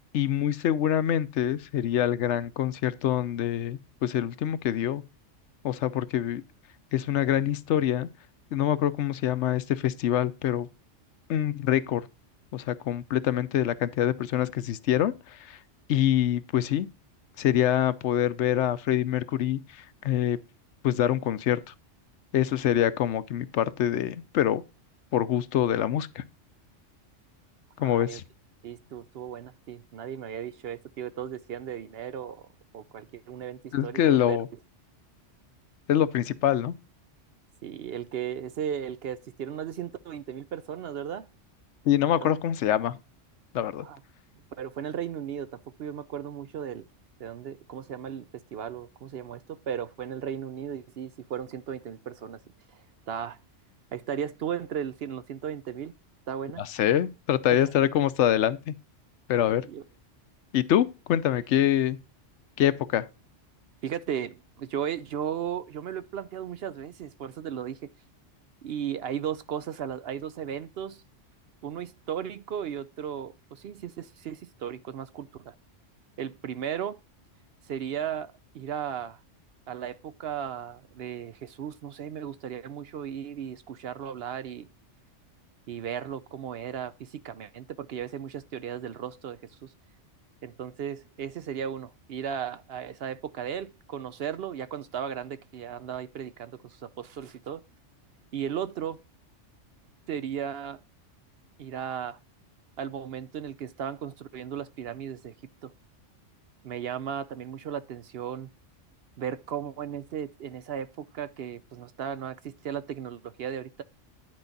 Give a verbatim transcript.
Y muy seguramente sería el gran concierto donde, pues el último que dio. O sea, porque vi- es una gran historia. No me acuerdo cómo se llama este festival, pero un récord. O sea, completamente de la cantidad de personas que asistieron. Y pues sí, sería poder ver a Freddie Mercury, eh, pues dar un concierto. Eso sería como que mi parte de, pero por gusto de la música. ¿Cómo Ah, bien. ves? Sí, estuvo, estuvo buena, sí. Nadie me había dicho esto, tío. Todos decían de dinero o cualquier un evento Es que histórico, pero lo, pues, es lo principal, ¿no? sí, el que, ese, el que asistieron más de ciento veinte mil personas, ¿verdad? Y no me acuerdo cómo se llama, la verdad. Ah, pero fue en el Reino Unido, tampoco yo me acuerdo mucho del, de dónde, cómo se llama el festival o cómo se llamó esto, pero fue en el Reino Unido y sí, sí fueron ciento veinte mil personas. Y está, ahí estarías tú entre el, cien los ciento veinte mil, está buena. No sé, trataría de estar como hasta adelante. Pero a ver. Sí, ¿Y tú? Cuéntame, ¿qué, qué época? fíjate, yo, he- yo, yo me lo he planteado muchas veces, por eso te lo dije. Y hay dos cosas, a la- hay dos eventos, uno histórico y otro, pues sí, sí es, es- sí es histórico, es más cultural. El primero sería ir a, a la época de Jesús, no sé, me gustaría mucho ir y escucharlo hablar y, y verlo cómo era físicamente, porque ya ves hay muchas teorías del rostro de Jesús. Entonces, ese sería uno, ir a, a esa época de él, conocerlo, ya cuando estaba grande, que ya andaba ahí predicando con sus apóstoles y todo. Y el otro sería ir a, al momento en el que estaban construyendo las pirámides de Egipto. Me llama también mucho la atención ver cómo en, ese, en esa época que pues no estaba, no existía la tecnología de ahorita,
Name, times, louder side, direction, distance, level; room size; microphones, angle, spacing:
voice 1, 0.1-5.0 5.6-6.4 6.9-8.1 8.5-10.7 11.3-12.0 12.5-15.6 15.9-16.9 17.4-20.4 20.8-21.7 22.3-24.6 25.1-26.2 27.8-28.2 33.7-34.5 35.9-36.7 41.9-43.0 43.5-43.9 56.6-58.7 59.3-59.6 60.5-62.0 62.6-63.0, left 11 dB, 70° left, 0.9 m, -25 dB
voice 2, 27.8-28.2 28.6-32.5 32.7-34.4 37.6-41.3 42.2-42.3 43.8-44.0 44.6-46.9 47.2-52.4 52.7-53.4 53.9-55.9 56.3-56.6 57.5-57.6 59.6-59.8 63.8-67.9 68.6-71.0 71.6-75.5 76.2-77.0 77.6-79.2 79.7-84.7 85.7-89.7 90.4-97.6 98.3-99.0 100.1-100.8 101.6-102.2 102.8-105.3 105.6-105.7 106.6-108.5 109.2-113.8, right 9 dB, 65° right, 0.7 m, -36 dB
10.5 x 4.7 x 3.9 m
omnidirectional pair, 1.3 m